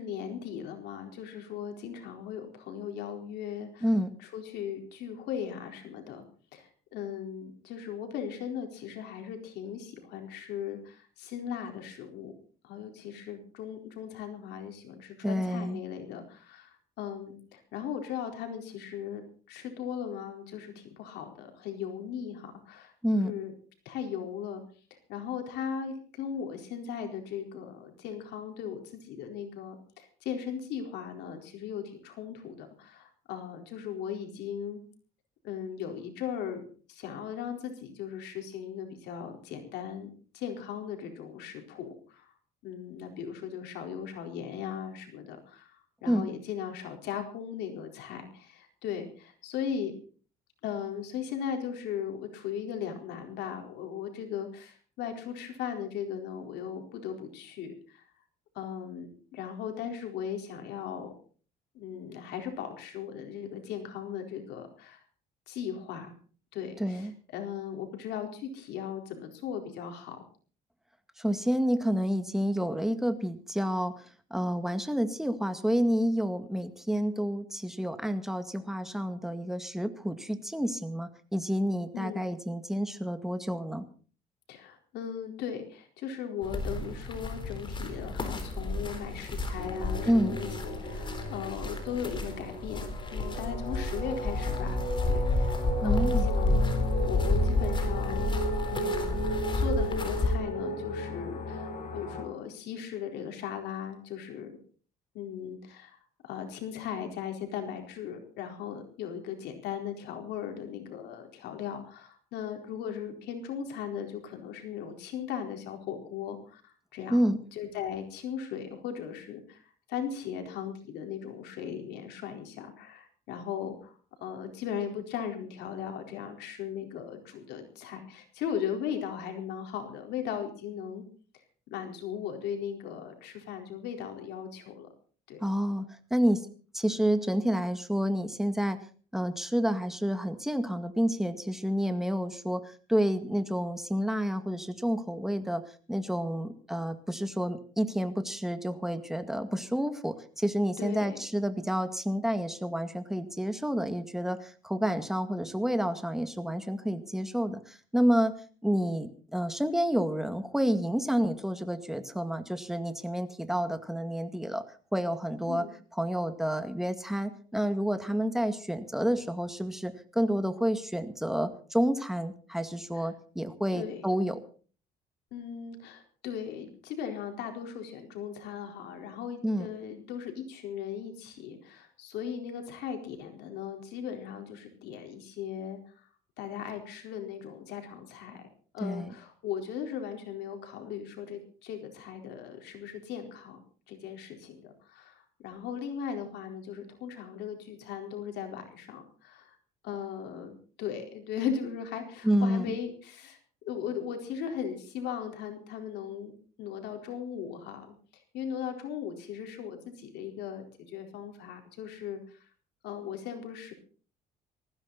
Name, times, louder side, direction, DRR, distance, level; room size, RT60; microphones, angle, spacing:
voice 1, 0.0-3.9 4.3-6.2 6.5-12.3 12.6-23.5 23.8-24.6 25.1-34.8 35.4-36.6 36.9-42.3 42.6-49.9 50.6-58.0 58.5-61.1 61.7-65.0 65.5-66.1 66.5-70.2 81.9-82.2 84.5-94.8 95.1-98.3 98.7-99.3 99.5-104.6 105.1-106.0 106.2-117.2 117.5-119.6 119.9-123.9 124.2-131.0 131.7-134.9 135.3-135.4 150.8-151.3 165.5-165.7 173.0-173.1 173.7-174.0 175.3-185.8 186.4-188.4 188.7-193.6 193.9-199.6 199.8-206.3 206.6-207.9 208.3-212.4 212.8-213.7, left 8 dB, 85° left, 4 dB, 4.3 m, -38 dB
voice 2, 15.2-15.8 23.0-23.3 46.1-46.3 66.8-67.1 71.2-74.1 74.3-83.8 90.1-90.4 95.7-96.3 117.1-117.4 135.4-135.8 136.1-136.4 136.7-138.8 139.1-145.6 145.9-158.3 158.6-164.6 164.9-165.7 165.9-174.4 179.4-179.7 188.8-189.1 202.2-202.7, equal, ahead, 9 dB, 2.0 m, -29 dB
sound 1, 86.4-100.4, left 2 dB, 30° left, 4.0 m, -30 dB
sound 2, 89.6-102.2, equal, 50° left, 5.9 m, -35 dB
19.5 x 15.0 x 4.2 m, 0.40 s
cardioid pair, 110°, 17 cm